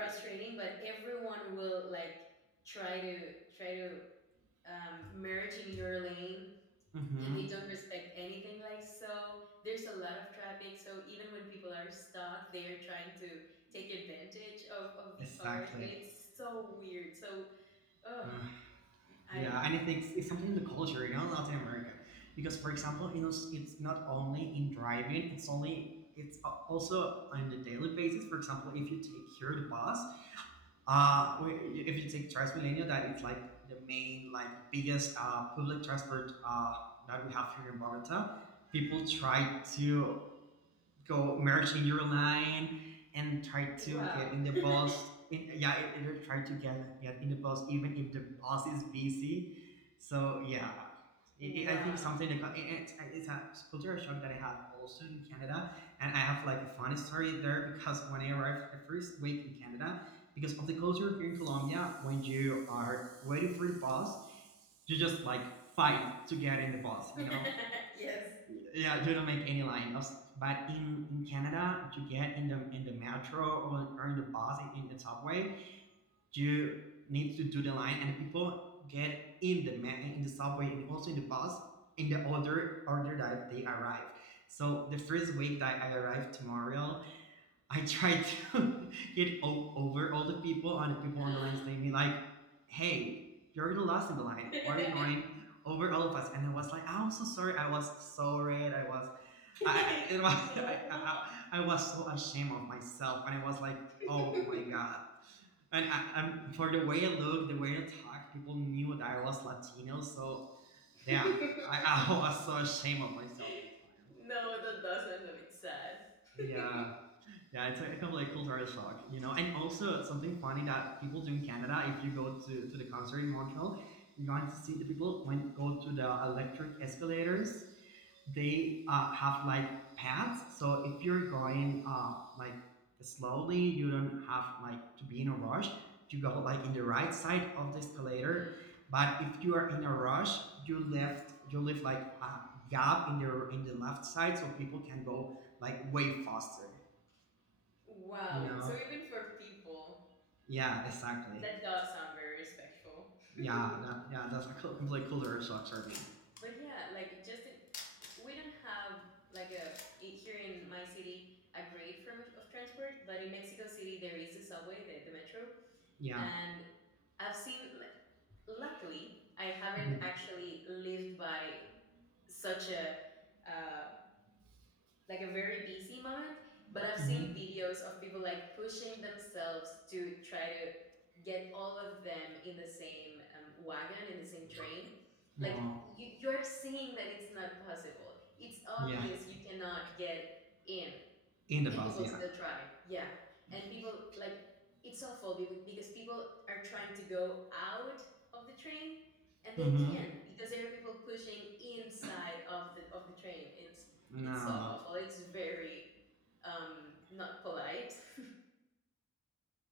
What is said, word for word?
frustrating, but everyone will like try to try to um, merge in your lane. And they don't respect anything, like, so there's a lot of traffic, so even when people are stuck, they are trying to take advantage of, of the cars. Exactly. It's so weird. So oh, Yeah, I and I think it's, it's something in the culture, you know, in Latin America. Because, for example, you know, it's it's not only in driving; it's only it's a- also on a daily basis. For example, if you take here the bus, uh, we- if you take Transmilenio, that it's like the main, like biggest uh, public transport uh, that we have here in Bogota. People try to go merge in your line and try to get in wow. the bus. In, yeah, it, it, try to get get in the bus even if the bus is busy. So yeah, it, it- I think Wow. something that co- it, it's it's a cultural shock that I had also in Canada, and I have like a funny story there because when I arrived the first week in Canada, because of the culture here in Colombia, when you are waiting for the bus, you just like fight to get in the bus, you know. Yes. Yeah, you don't make any line. Us- But in, in Canada, you get in the in the metro or, or in the bus in, in the subway, you need to do the line, and people get in the ma- in the subway and also in the bus in the order order that they arrive. So the first week that I arrived to Montreal, I tried to get o- over all the people, and the people on the line saying me like, "Hey, you're the last in the line. Why are you going over all of us?" And I was like, "I'm so sorry. I was so red. I was, I, I- it was, I, Oh. I, I was so ashamed of myself, and I was like, oh my god." And, I, and for the way I looked, the way I talked, people knew that I was Latino. So, yeah, I, I was so ashamed of myself at the time. No, that doesn't. No, it's sad. Yeah, yeah, it's a kind of like cultural shock, you know. And also something funny that people do in Canada, if you go to, to the concert in Montreal, you're going to see the people when go to the electric escalators. They uh, have like paths, so if you're going uh, like slowly, you don't have like to be in a rush. You go like in the right side of the escalator. But if you are in a rush, you left you leave like a gap in the in the left side, so people can go like way faster. You Wow. So know? even for people, Yeah, exactly. that does sound very respectful. Yeah, that, yeah, that's a cool, complete culture shock for me. But yeah, like just in, we don't have like a i- here in my city a great form of, of transport, but in Mexico City there is the subway, the, the metro, Yeah. and I've seen. Like, luckily, I haven't Mhm. actually lived by such a uh, like a very busy moment, but I've seen Mhm. videos of people like pushing themselves to try to get all of them in the same um, wagon, in the same train. Like No. you, you're seeing that it's not possible. It's Yeah. obvious you cannot get in, In the and bus, people yeah. still try. Yeah, and people like it's awful be- because people are trying to go out of the train, and they can't Mm-hmm. because there are people pushing inside of the of the train. It's it's so No. awful. It's very um not polite.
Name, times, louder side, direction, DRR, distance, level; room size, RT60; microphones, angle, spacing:
voice 1, 0.0-2.1 2.6-4.0 4.6-6.5 7.2-17.8 18.0-18.4 19.2-19.7 20.7-20.8 43.8-45.0 51.4-52.2 67.2-68.3 91.2-91.7 94.5-95.1 99.6-100.1 100.4-101.2 104.0-104.8 105.8-106.0 110.9-112.0 113.4-113.7 114.0-116.9 119.2-119.3 138.3-138.6 147.8-150.0 150.8-150.9 151.4-153.8 156.4-157.6 158.2-159.0 159.3-161.2 161.5-165.5 166.1-166.7 167.2-167.9 168.5-169.1 169.4-171.6 172.3-173.0 173.4-173.9 175.1-180.7 181.1-184.9 185.4-190.3 190.6-191.0 191.7-194.4 194.8-198.1 198.3-198.9 199.4-203.8 204.2-205.8 206.4-208.3, equal, 15° left, -4 dB, 0.8 m, -44 dB
voice 2, 6.9-7.4 15.2-15.9 18.2-18.6 19.3-25.8 26.2-30.5 30.9-38.3 38.7-40.2 41.1-44.9 45.3-49.7 50.1-50.9 51.4-58.6 58.9-60.0 60.4-64.4 64.9-67.5 68.5-75.8 76.3-76.8 77.1-81.6 82.0-87.4 87.7-92.2 92.7-93.2 93.6-95.3 95.6-105.0 105.3-105.5 105.7-110.5 111.1-111.3 111.7-113.5 116.4-116.9 117.3-127.5 127.8-132.6 133.0-145.3 145.6-146.7 148.3-148.7 150.5-151.4 153.3-156.1 166.0-166.3 169.9-170.0 176.7-177.3 184.5-184.7 185.4-185.7 188.8-189.1 191.5-192.2 193.5-193.6 199.6-200.0 202.0-202.2 204.1-204.7, right 4 dB, 70° right, 5 dB, 0.4 m, -37 dB
sound 1, 154.8-154.9 155.2-156.6 156.9-157.0 157.7-158.6 159.0-159.1 159.3-160.8, left 3 dB, 35° left, 0.4 m, -52 dB
4.7 x 2.2 x 3.2 m, 1.0 s
head